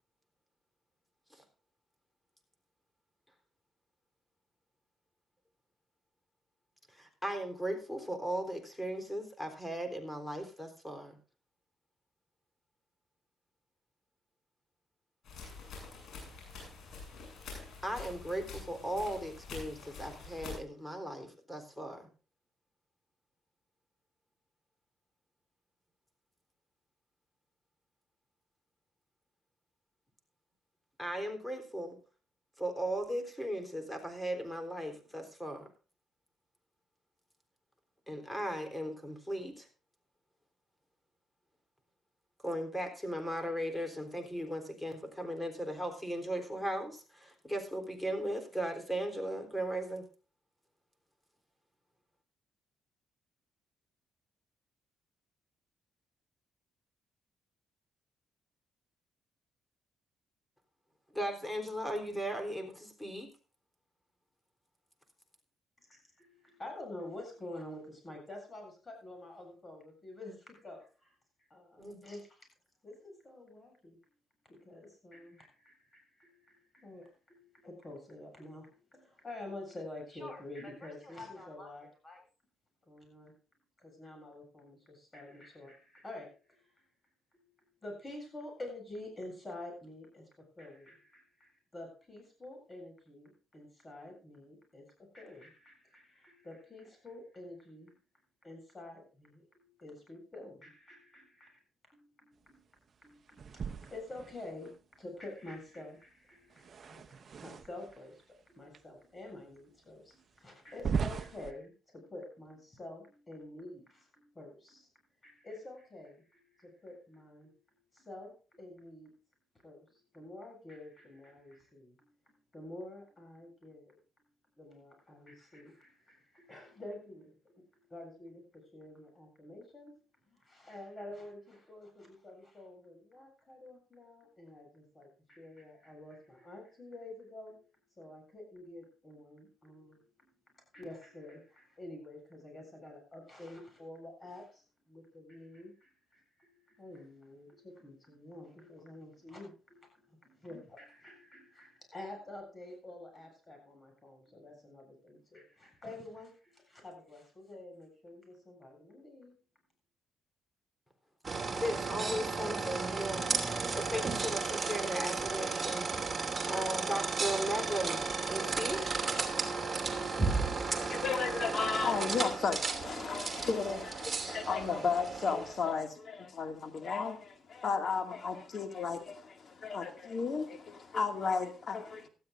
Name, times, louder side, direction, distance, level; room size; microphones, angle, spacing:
voice 1, 6.9-11.2 17.8-22.1 31.0-32.0 32.6-35.7 38.1-39.7 42.4-50.0 61.1-63.3 71.8-72.0 161.3-163.3 163.8-166.0 166.5-168.8, equal, 5° left, 3.7 m, -37 dB
sound 1, 15.2-20.6, left 4 dB, 70° left, 7.8 m, -47 dB
voice 2, 65.9-71.1 71.5-72.5 72.8-74.0 74.5-82.2 82.9-83.3 83.8-86.8 87.3-90.3 90.6-94.8 95.1-98.0 98.4-101.6 101.9-102.6 103.0-108.1 108.5-114.9 115.2-117.6 117.9-119.1 119.6-122.1 122.5-124.0 124.6-129.9 130.3-137.6 138.0-159.4, left 2 dB, 25° left, 7.9 m, -49 dB
sound 2, 103.4-104.7 106.5-108.0 108.7-108.8 109.5-109.6 110.7-111.5, right 6 dB, 50° right, 0.8 m, -38 dB
sound 3, 161.2-175.7, right 4 dB, 25° right, 2.8 m, -34 dB
voice 3, 170.8-182.1, left 5 dB, 50° left, 2.3 m, -34 dB
18.0 x 13.0 x 2.6 m
cardioid pair, 90°, 0 cm